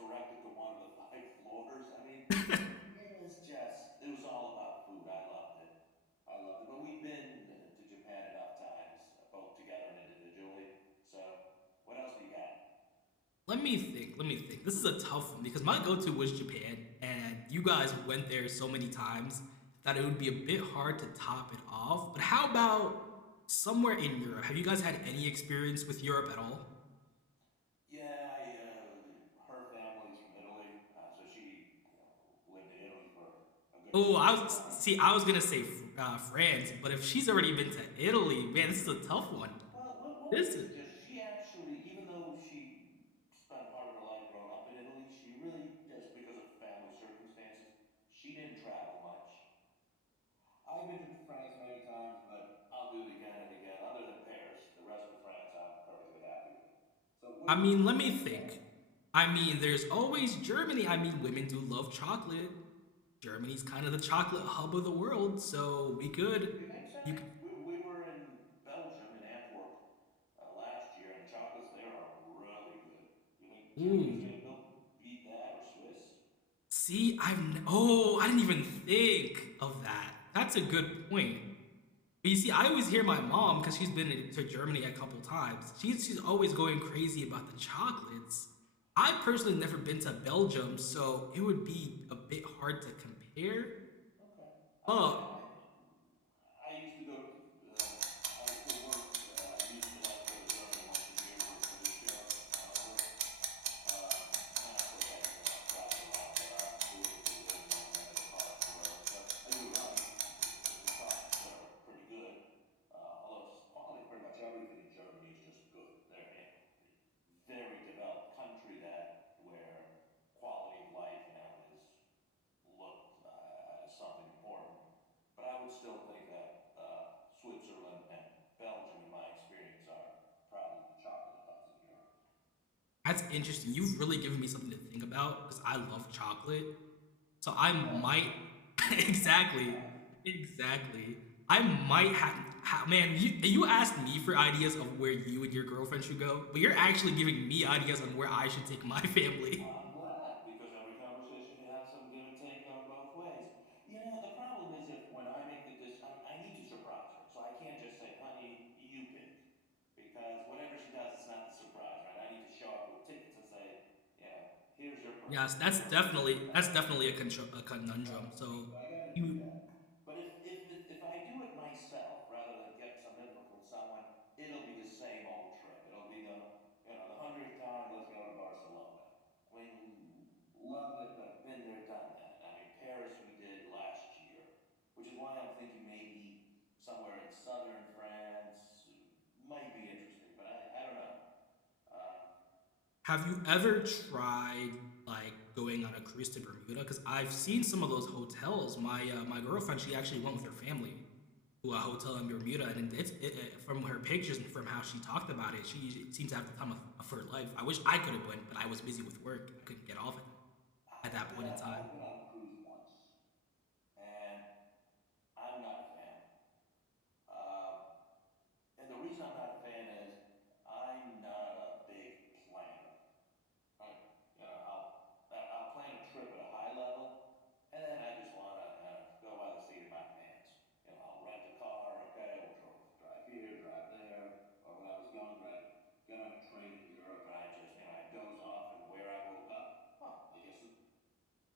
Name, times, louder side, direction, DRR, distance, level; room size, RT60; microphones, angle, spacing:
voice 1, 0.0-2.2 2.9-5.7 6.3-10.7 11.0-11.4 11.8-12.5 27.9-32.1 32.5-33.4 33.7-34.2 34.5-34.7 39.7-43.0 43.3-47.7 48.1-49.4 50.4-56.7 57.2-57.7 58.0-58.5 59.3-59.4 66.6-67.2 67.4-69.8 70.4-73.1 73.4-74.6 75.0-76.2 89.4-89.7 94.2-94.5 94.8-96.0 96.4-98.0 98.4-103.0 103.8-112.4 112.9-116.6 117.3-119.1 119.4-119.9 120.4-122.0 122.6-124.8 125.4-128.3 128.6-130.1 130.5-132.1 137.7-138.0 138.8-139.1 139.7-139.9 148.6-148.7 149.6-159.3 160.0-163.8 164.2-164.5 164.7-166.2 166.5-166.8 168.0-168.2 168.7-169.6 170.1-174.1 174.4-176.5 176.8-179.1 179.5-180.3 180.5-184.5 185.0-186.3 186.8-189.1 189.3-191.2 191.9-192.3 210.9-213.1 214.0-214.5 215.4-216.2 217.3-217.8 218.8-220.2 220.6-222.9 223.8-224.0 224.4-224.9 225.3-227.2 227.7-230.5 230.8-234.3 234.6-235.7 236.1-239.7 240.0-240.7, equal, 15° left, -5 dB, 0.7 m, -50 dB
voice 2, 2.3-2.7 13.5-19.4 19.8-22.9 23.5-26.6 33.9-34.4 34.8-39.6 40.3-40.6 57.5-58.4 59.1-62.5 63.2-66.5 67.1-67.2 73.8-74.3 76.7-81.4 82.2-88.5 89.0-93.7 94.9-95.2 133.0-136.7 137.4-138.3 138.8-139.7 140.2-141.2 141.5-149.6 165.3-168.7 169.2-169.3 193.0-194.7 195.1-201.0 201.6-209.4 209.7-210.2 211.0-211.8, left 7 dB, 75° left, 10 dB, 0.3 m, -34 dB
sound 1, 97.8-111.4, right 8 dB, 60° right, 0.5 m, -37 dB
5.0 x 2.9 x 3.3 m, 1.3 s
head